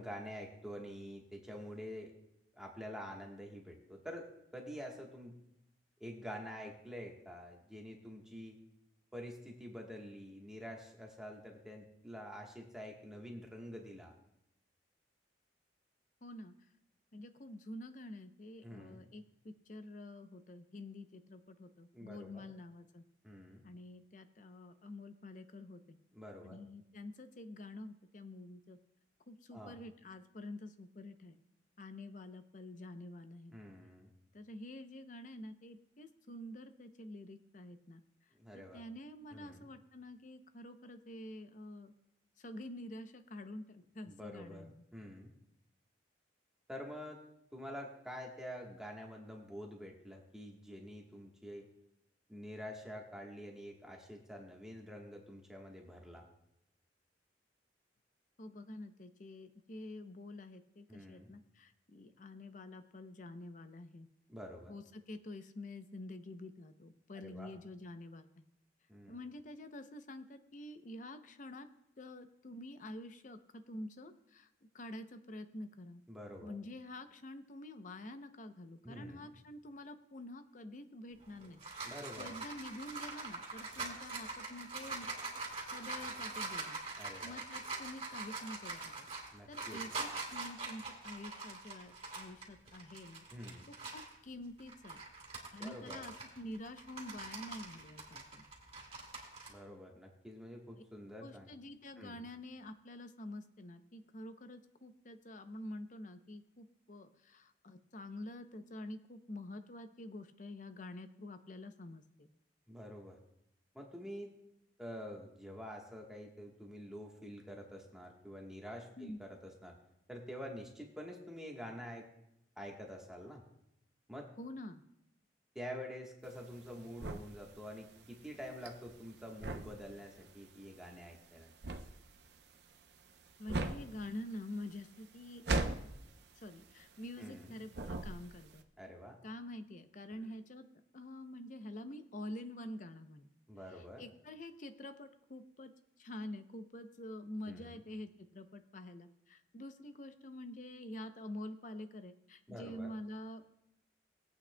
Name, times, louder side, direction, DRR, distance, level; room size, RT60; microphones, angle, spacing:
voice 1, 0.0-2.1 2.5-5.3 6.0-8.6 9.1-14.1 18.6-19.0 21.9-22.5 23.2-23.6 26.1-26.6 29.5-29.8 33.5-34.1 38.4-38.8 39.3-39.7 44.0-45.3 46.7-47.2 47.5-51.7 52.3-56.3 60.9-61.3 64.3-64.7 67.1-67.5 68.9-69.1 76.1-76.6 78.8-79.3 81.8-82.3 87.0-87.4 89.3-89.8 93.3-93.7 95.6-96.0 99.5-101.5 102.0-102.2 112.7-113.2 113.7-114.3 114.8-119.7 120.1-122.1 122.6-123.4 124.1-124.3 125.5-131.5 137.2-137.5 138.8-139.2 140.1-140.2 143.5-144.0 147.4-147.8 152.5-152.9, equal, 5° right, 0 dB, 1.3 m, -47 dB
voice 2, 16.2-16.5 17.1-23.0 23.6-26.0 26.4-28.8 29.3-31.3 31.8-33.6 34.3-38.0 38.5-41.9 42.4-44.8 58.4-64.1 64.7-68.4 69.1-71.7 72.0-74.5 74.7-76.0 76.4-81.6 82.2-85.1 85.6-86.8 87.2-89.1 89.5-93.2 93.7-95.0 95.5-98.4 101.2-112.3 119.0-119.2 124.4-124.8 133.4-135.4 136.4-138.6 139.2-140.7 140.9-143.3 143.7-145.7 146.0-153.4, left 1 dB, 45° left, 9 dB, 0.6 m, -48 dB
sound 1, 81.2-94.1 94.6-99.5, right 3 dB, 35° right, 2.3 m, -44 dB
sound 2, 126.2-137.4 137.7-138.6, right 2 dB, 60° right, 0.7 m, -40 dB
20.5 x 8.6 x 2.2 m, 0.80 s
head